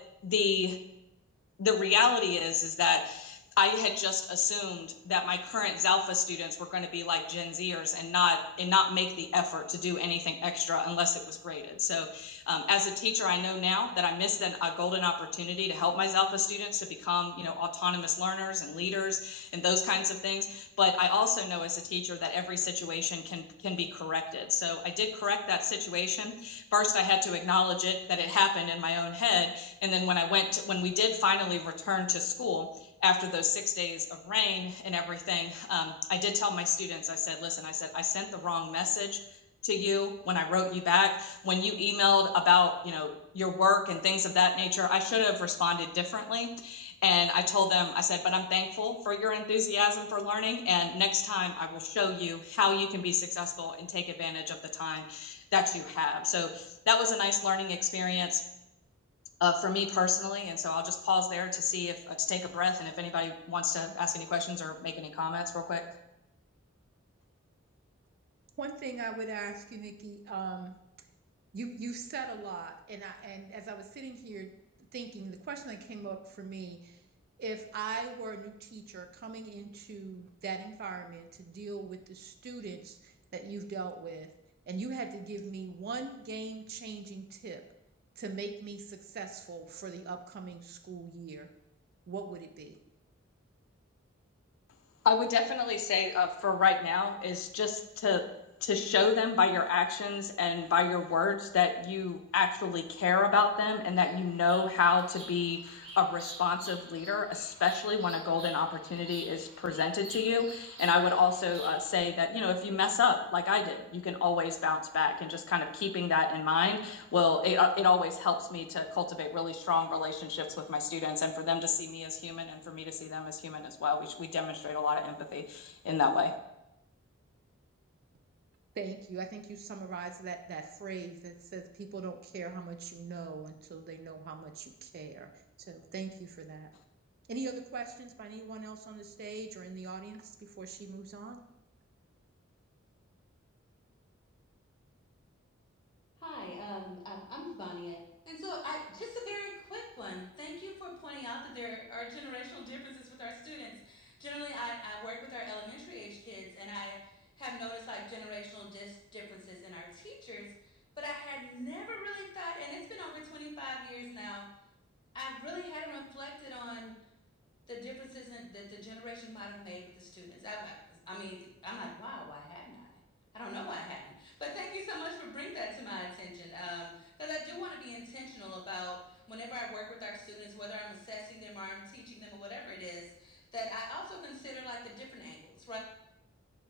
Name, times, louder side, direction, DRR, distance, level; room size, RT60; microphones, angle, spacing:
voice 1, 0.2-0.8 1.6-32.7 33.0-39.2 39.6-58.4 59.4-65.8 95.0-98.2 98.6-126.3, left 6 dB, 85° left, 7 dB, 0.4 m, -29 dB
voice 2, 68.6-70.8 71.5-74.5 74.9-77.0 77.4-84.3 84.7-87.6 88.2-91.5 92.1-92.8 128.8-135.3 135.7-136.7 137.3-141.4, right 4 dB, 50° right, 7 dB, 0.4 m, -41 dB
Bird vocalization bird call bird song, 103.5-112.0, right 2 dB, 30° right, 1.0 m, -47 dB
voice 3, 146.2-148.0 148.3-164.5 165.1-166.9 167.7-172.9 173.3-185.8, left 1 dB, 25° left, -1 dB, 0.8 m, -43 dB
6.3 x 2.3 x 3.2 m, 0.83 s
head